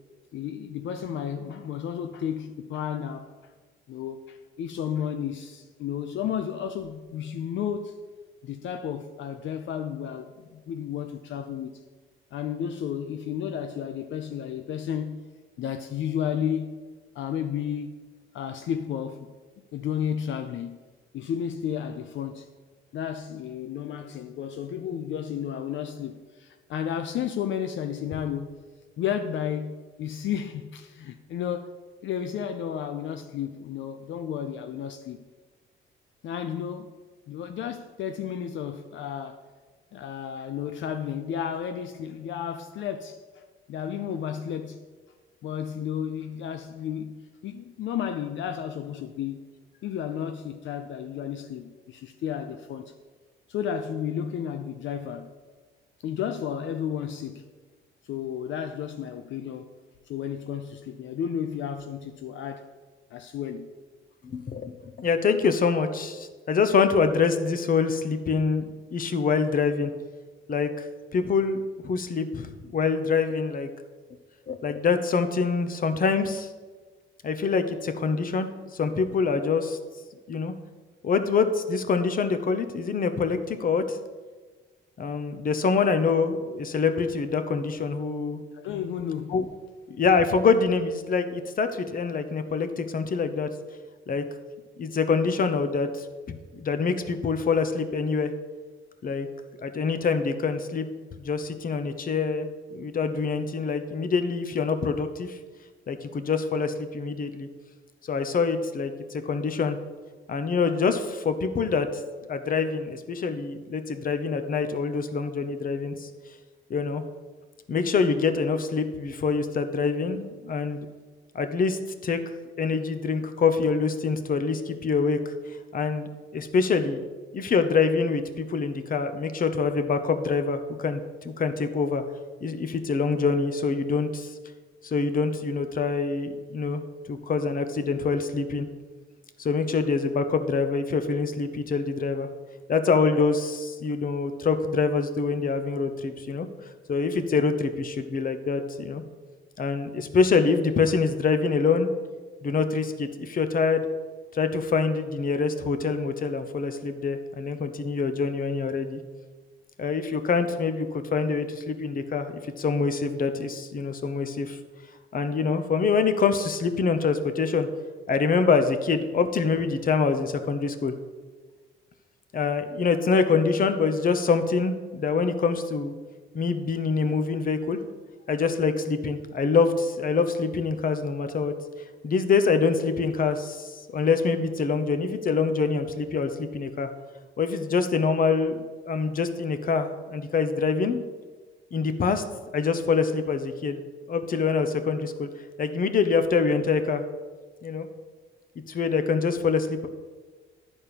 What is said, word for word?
the the person might must also take the power now. You know, if someone is, you know, someone is also, we should note the type of um driver we are maybe want to travel with. And also, if you know that you are the person, you are the person that usually um maybe um sleep off during travelling, you shouldn't stay at the front. That's a normal thing, but some people will just say no, I will not sleep. And I've seen so many sce- scenario whereby you see you know they will say no, I will not sleep, you know, don't worry, I will not sleep. And you know, ju- just thirty minutes of uh, uh, you know traveling, they are already sleep. They have slept. They have even overslept. But you know, it- that's the, it, normally that's how it's supposed to be. If you are not the type that usually sleep, you should stay at the front so that you will be looking at the driver. It's just for everyone's sake. So that's just my opinion. So when it comes to sleeping, I don't know if you have something to add as well. Yeah, thank you so much. I just want to address this whole sleeping issue while driving. Like people who sleep while driving, like like that's something sometimes I feel like it's a condition. Some people are just, you know, what what's this condition they call it? Is it nepolectic or what? Um, there's someone I know, a celebrity with that condition who I don't even know. Oh, yeah, I forgot the name. It's like it starts with N, like nepolectic, something like that. Like it's a condition or that that makes people fall asleep anywhere. Like at any time they can sleep just sitting on a chair without doing anything. Like immediately, if you're not productive, like you could just fall asleep immediately. So I saw it like it's a condition, and you know, just for people that are driving, especially let's say driving at night, all those long journey drivings, you know, make sure you get enough sleep before you start driving, and at least take energy drink, coffee, all those things to at least keep you awake. And especially if you're driving with people in the car, make sure to have a backup driver who can who can take over if if it's a long journey, so you don't so you don't you know try you know to cause an accident while sleeping. So make sure there's a backup driver. If you're feeling sleepy, tell the driver. That's how all those you know truck drivers do when they're having road trips. You know. So if it's a road trip, it should be like that. You know. And especially if the person is driving alone, do not risk it. If you're tired, try to find the nearest hotel, motel, and fall asleep there, and then continue your journey when you're ready. Uh, if you can't, maybe you could find a way to sleep in the car if it's somewhere safe. That is, you know, somewhere safe. And you know, for me, when it comes to sleeping on transportation, I remember as a kid, up till maybe the time I was in secondary school. Uh, you know, it's not a condition, but it's just something that when it comes to me being in a moving vehicle, I just like sleeping. I loved, I love sleeping in cars no matter what. These days, I don't sleep in cars unless maybe it's a long journey. If it's a long journey, I'm sleepy, I'll sleep in a car. Or if it's just a normal, I'm just in a car and the car is driving. In the past, I just fall asleep as a kid up till when I was secondary school. Like immediately after we enter a car, you know, it's weird. I can just fall asleep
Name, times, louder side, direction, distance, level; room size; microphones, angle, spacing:
voice 1, 0.3-3.3 3.9-8.0 8.4-11.8 12.3-15.2 15.6-16.7 17.1-18.0 18.3-19.3 19.7-20.8 21.1-22.5 22.9-28.6 29.0-31.7 32.0-35.2 36.2-36.9 37.3-39.4 39.9-43.4 43.7-44.8 45.4-47.2 47.4-49.4 49.8-52.9 53.5-55.3 56.0-57.4 58.0-59.7 60.1-62.7 63.1-63.7 88.5-89.4, left 9 dB, 70° left, 0.6 m, -32 dB
voice 2, 64.2-64.7 65.0-68.6 68.9-69.9 70.5-70.9 71.1-73.7 74.5-76.5 77.2-79.8 80.3-80.5 81.0-84.0 85.0-88.4 89.3-89.5 90.0-93.5 94.1-94.2 94.8-98.3 99.0-99.3 99.6-100.9 101.2-105.3 105.9-107.5 108.1-109.8 110.3-111.9 112.3-116.1 116.7-117.0 117.7-120.9 121.3-122.2 122.6-125.3 125.7-127.0 127.3-132.0 132.4-134.3 134.8-136.8 137.1-138.7 139.4-142.3 142.7-146.5 146.9-149.0 149.6-151.9 152.4-153.8 154.3-159.0 159.8-164.6 165.1-167.7 168.1-170.9 172.3-175.9 176.3-177.8 178.3-181.5 182.0-186.9 187.4-191.0 191.7-192.2 192.5-193.8 194.1-195.3 195.6-197.0 197.6-197.9 198.7-199.9, left 5 dB, 45° left, 0.9 m, -25 dB
10.5 x 4.3 x 6.8 m
cardioid pair, 90°, 20 cm